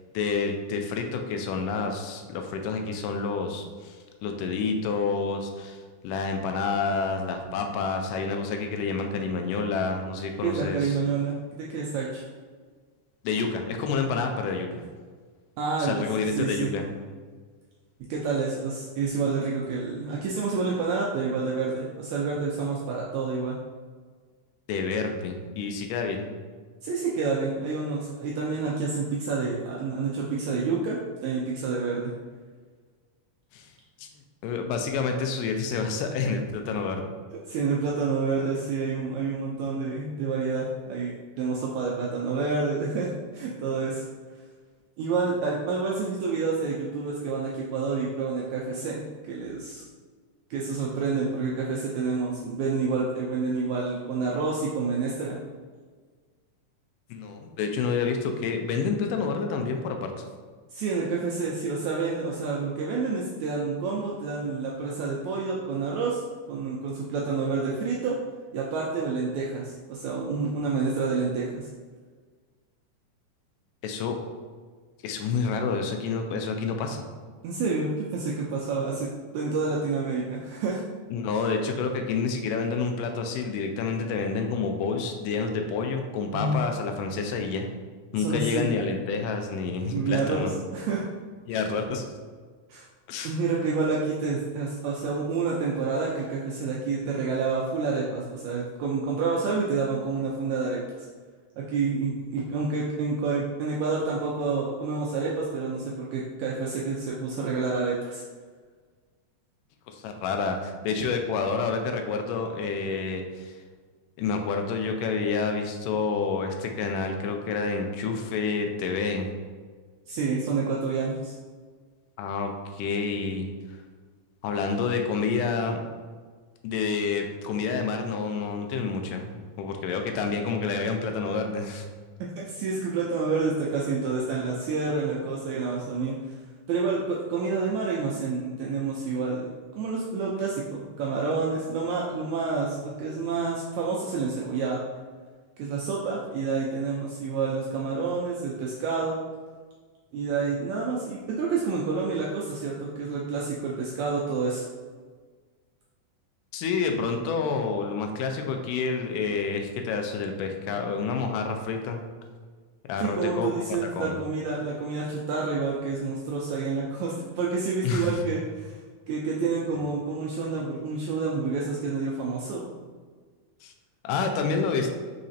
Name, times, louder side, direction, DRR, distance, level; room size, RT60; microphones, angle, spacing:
voice 1, 0.1-11.0 13.2-14.8 15.8-16.9 24.7-26.3 33.5-33.7 34.0-34.1 34.4-37.1 57.1-60.1 73.8-74.2 75.0-77.0 81.1-87.7 88.1-90.5 91.5-92.1 93.1-93.4 109.9-113.6 114.2-119.3 122.2-123.5 124.4-125.8 126.6-131.9 156.5-162.0 162.9-163.6 163.9-164.2 167.8-168.2 173.6-173.7 174.0-174.9, left 5 dB, 85° left, 4 dB, 2.1 m, -28 dB
voice 2, 10.4-12.2 15.6-16.0 16.4-16.7 18.1-23.6 26.8-32.1 37.5-44.0 45.0-49.8 50.5-55.4 60.7-66.2 66.5-68.2 68.5-71.7 77.4-79.1 79.3-80.8 81.3-81.4 86.3-86.6 88.2-88.7 89.9-91.0 91.5-91.6 92.7-92.8 93.2-101.1 101.6-108.2 120.1-121.3 132.3-136.4 136.7-144.8 145.6-149.2 150.1-154.7 163.0-168.8 169.1-172.7, right 4 dB, 80° right, -3 dB, 1.6 m, -28 dB
4.7 x 4.1 x 2.6 m, 1.5 s
omnidirectional pair, 3.7 m